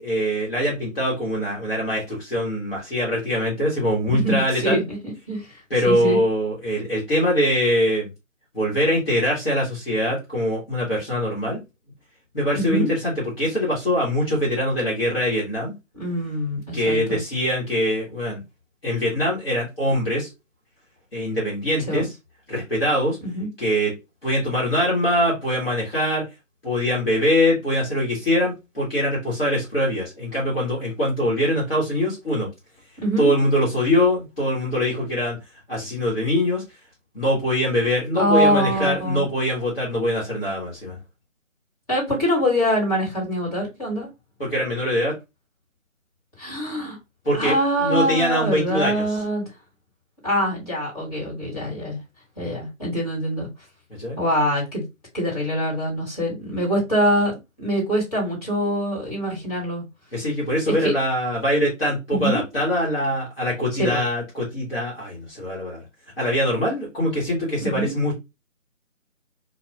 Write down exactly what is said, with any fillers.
eh, la hayan pintado como una, un arma de destrucción masiva prácticamente, así como ultra letal. Sí. Pero sí, sí. El, el tema de volver a integrarse a la sociedad como una persona normal, me parece uh-huh. muy interesante, porque eso le pasó a muchos veteranos de la guerra de Vietnam, mm, que exacto. decían que, bueno, en Vietnam eran hombres eh, independientes, sí. respetados, uh-huh. que podían tomar un arma, podían manejar, podían beber, podían hacer lo que quisieran, porque eran responsables de sus propias vidas. En cambio, cuando, en cuanto volvieron a Estados Unidos, uno, uh-huh. todo el mundo los odió, todo el mundo le dijo que eran asesinos de niños, no podían beber, no oh. podían manejar, no podían votar, no podían hacer nada más. ¿Sí? Eh, ¿Por qué no podían manejar ni votar? ¿Qué onda? Porque eran menores de edad. Porque ah, no tenían aún veintiún años. Ah, ya, ok, ok, ya, ya, ya, ya. Entiendo, entiendo. Wow, qué, qué terrible, la verdad, no sé. Me cuesta, me cuesta mucho imaginarlo. Es decir, que por eso es ver que... la Violet tan poco uh-huh. adaptada a la, a la cotita, sí. cotita, ay, no se va a lograr. A la vida normal, como que siento que se uh-huh. parece mucho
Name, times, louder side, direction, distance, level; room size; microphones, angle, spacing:
voice 1, 0.0-4.8 5.7-8.1 8.5-11.6 12.3-15.7 16.7-18.4 18.8-20.3 21.1-22.1 22.5-23.2 23.6-23.9 24.2-26.2 26.6-32.5 33.2-35.4 35.7-36.6 37.1-41.0 44.4-45.1 47.2-49.2 54.0-54.2 60.1-65.8 66.2-68.1, equal, 45° left, 1.3 m, -23 dB
voice 2, 4.1-5.4 5.8-6.2 12.5-12.9 15.9-17.2 21.9-22.1 23.2-23.5 33.0-33.3 38.2-39.3 41.9-44.1 46.4-47.0 47.3-49.4 50.2-52.0 52.4-53.5 54.1-54.8 55.1-59.8 60.8-60.9 62.1-62.4 63.7-64.0 67.6-67.9, equal, 30° left, 1.5 m, -24 dB
2.4 x 2.2 x 3.0 m
figure-of-eight pair, 170°, 40 cm